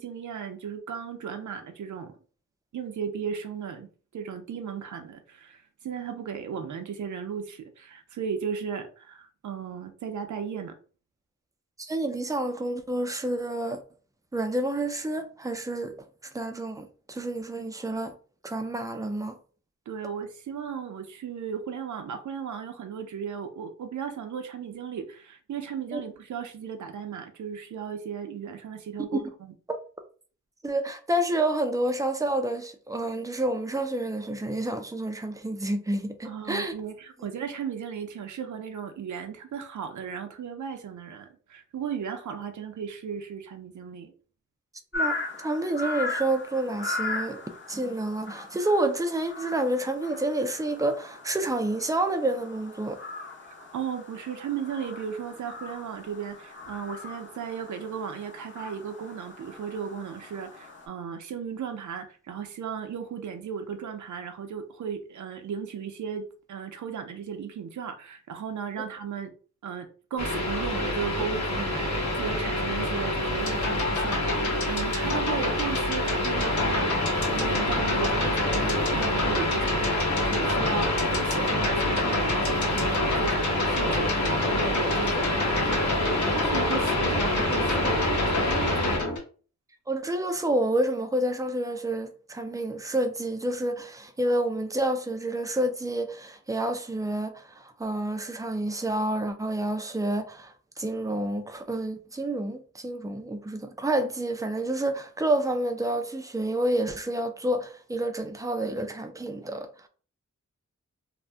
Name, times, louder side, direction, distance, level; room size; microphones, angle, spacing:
voice 1, 0.0-2.2 2.7-10.7 19.9-29.5 36.2-44.1 53.5-69.3 69.6-89.0, right 7 dB, 75° right, 0.5 m, -36 dB
voice 2, 11.8-13.8 14.3-15.9 16.3-18.2 18.4-19.4 25.9-26.0 29.1-29.3 29.7-29.8 30.6-36.7 44.9-47.4 47.7-53.0 89.9-109.9, right 1 dB, 10° right, 0.3 m, -29 dB
sound 1, 44.9-60.8, left 2 dB, 40° left, 0.8 m, -38 dB
sound 2, 70.2-89.0, left 1 dB, 65° left, 1.0 m, -26 dB
sound 3, 73.4-89.2, left 2 dB, 85° left, 0.9 m, -33 dB
2.6 x 2.1 x 3.3 m
wide cardioid pair, 125°, 29 cm